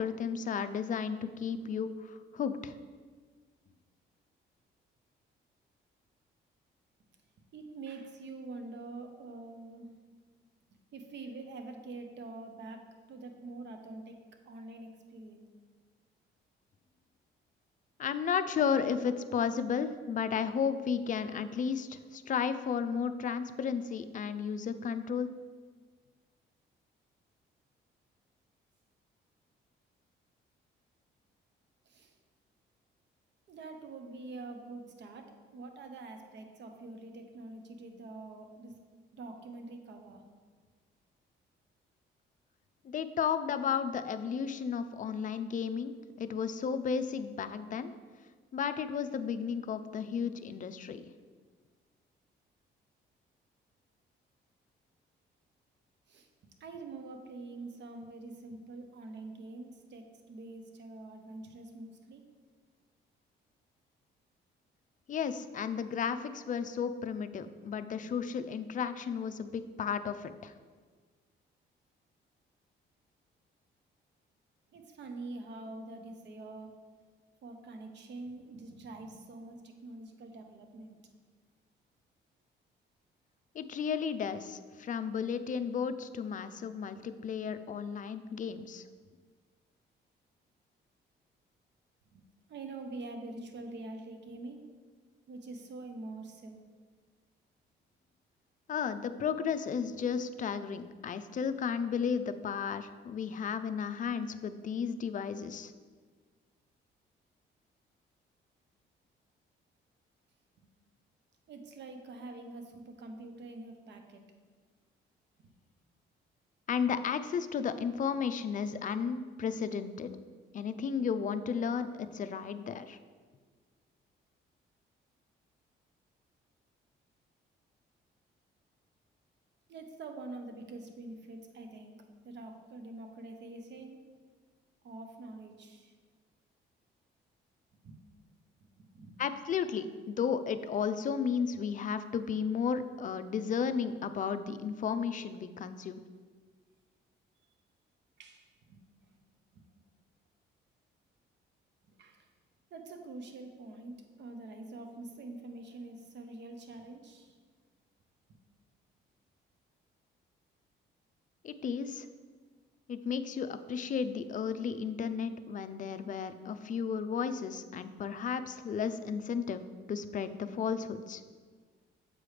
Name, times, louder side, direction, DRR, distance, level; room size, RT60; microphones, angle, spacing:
voice 1, 0.0-2.8 18.0-25.3 42.8-47.9 48.5-51.0 65.1-70.5 83.5-88.8 98.7-105.7 116.7-123.0 139.2-146.0 161.4-162.1 162.9-169.6 169.9-171.2, left 6 dB, 40° left, 11 dB, 0.4 m, -33 dB
voice 2, 7.4-9.9 10.9-14.2 14.5-15.4 31.8-32.1 33.5-38.8 39.1-40.2 56.1-62.2 74.7-76.8 77.4-81.0 92.1-92.2 92.5-94.7 95.3-96.6 111.5-114.2 129.7-132.0 132.2-134.0 134.8-136.0 137.7-138.0 138.6-139.2 148.2-148.8 149.1-149.2 149.5-149.6 151.8-152.3 152.7-157.4, right 2 dB, 60° right, 5 dB, 0.8 m, -46 dB
7.7 x 4.7 x 3.3 m, 1.5 s
cardioid pair, 90°, 20 cm